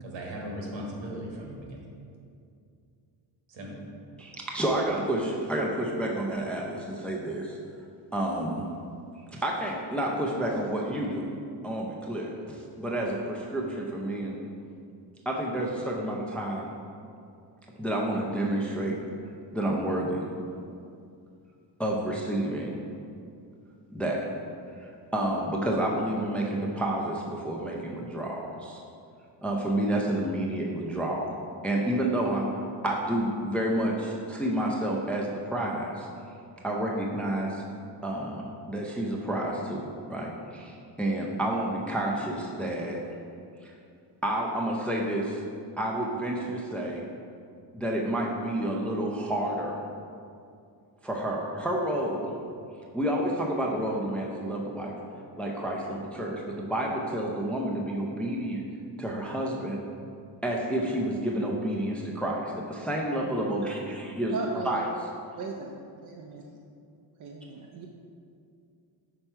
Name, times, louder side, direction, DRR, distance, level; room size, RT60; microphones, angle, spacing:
voice 1, 0.0-1.9 3.5-3.8, equal, 75° right, -2 dB, 1.5 m, -38 dB
voice 2, 4.2-7.6 8.1-8.7 9.4-11.3 11.6-14.4 15.3-16.7 17.8-19.0 19.5-20.3 21.8-22.8 23.9-24.2 24.8-28.8 29.4-31.3 31.6-32.6 32.8-36.1 36.6-37.6 38.0-43.0 43.6-43.7 44.2-45.4 45.8-47.0 47.7-49.8 51.0-52.3 52.9-55.0 55.4-58.6 59.0-59.8 60.4-64.3 64.6-64.8, right 1 dB, 5° left, -2 dB, 0.4 m, -30 dB
voice 3, 64.3-64.8 65.4-65.7 66.0-66.6 67.2-67.9, right 3 dB, 45° right, 0 dB, 0.5 m, -36 dB
5.9 x 4.4 x 4.4 m, 2.4 s
cardioid pair, 135°, 44 cm